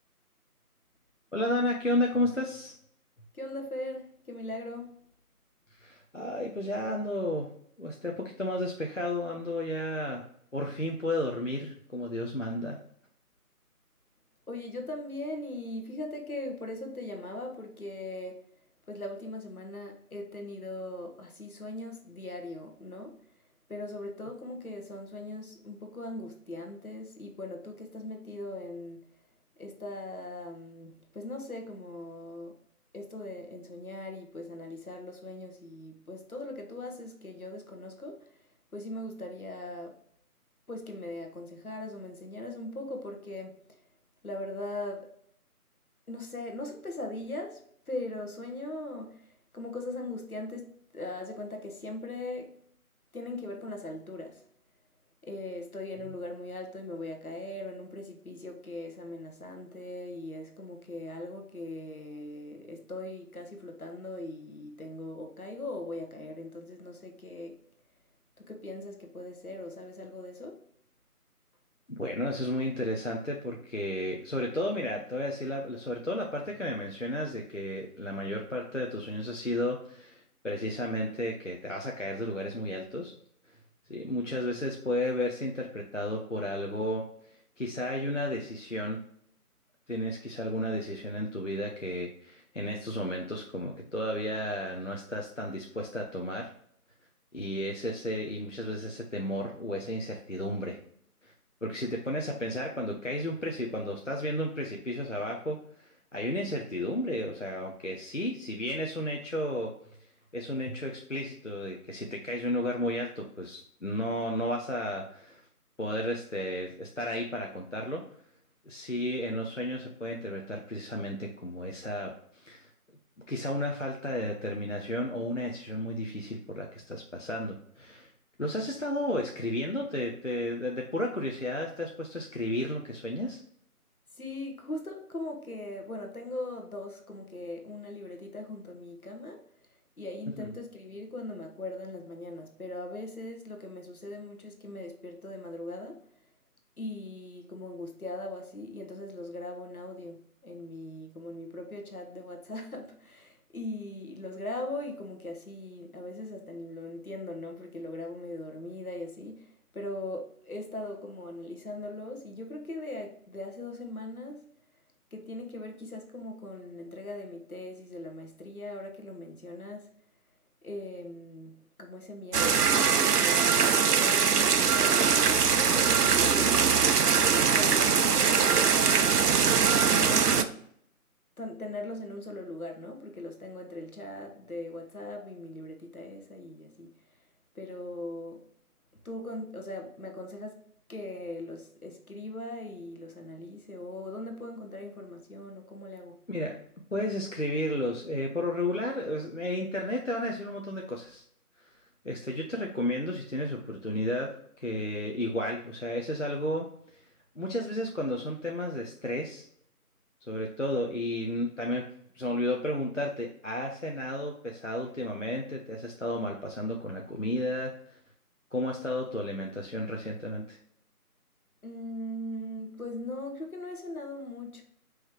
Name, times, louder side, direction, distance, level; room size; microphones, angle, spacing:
voice 1, 1.3-2.7 5.8-7.5 7.8-10.3 10.5-12.8 71.9-83.1 83.9-87.1 87.6-89.0 89.9-96.5 97.3-100.8 101.2-101.3 101.6-109.7 110.3-115.4 115.8-118.0 118.7-122.7 123.3-128.1 128.4-133.4 140.4-140.5 196.3-196.6 196.9-201.2 202.0-206.7 207.4-209.5 210.3-211.9 212.1-218.0 218.5-220.6, left 1 dB, 55° left, 0.5 m, -33 dB
voice 2, 3.3-5.0 14.5-18.4 18.9-23.2 23.7-29.0 29.6-32.6 32.9-38.4 38.7-40.0 40.7-43.8 44.2-45.1 46.1-47.6 47.9-52.5 53.1-54.4 55.2-67.6 68.4-70.6 134.1-139.4 140.0-146.0 146.8-164.5 165.1-169.9 170.6-179.2 179.9-180.6 181.4-186.9 187.5-188.4 189.0-190.6 190.9-196.2 221.6-224.6, left 2 dB, 70° left, 1.1 m, -40 dB
sound 1, 172.3-180.4, right 6 dB, 85° right, 0.6 m, -22 dB
4.6 x 3.1 x 3.3 m
figure-of-eight pair, 175°, 45 cm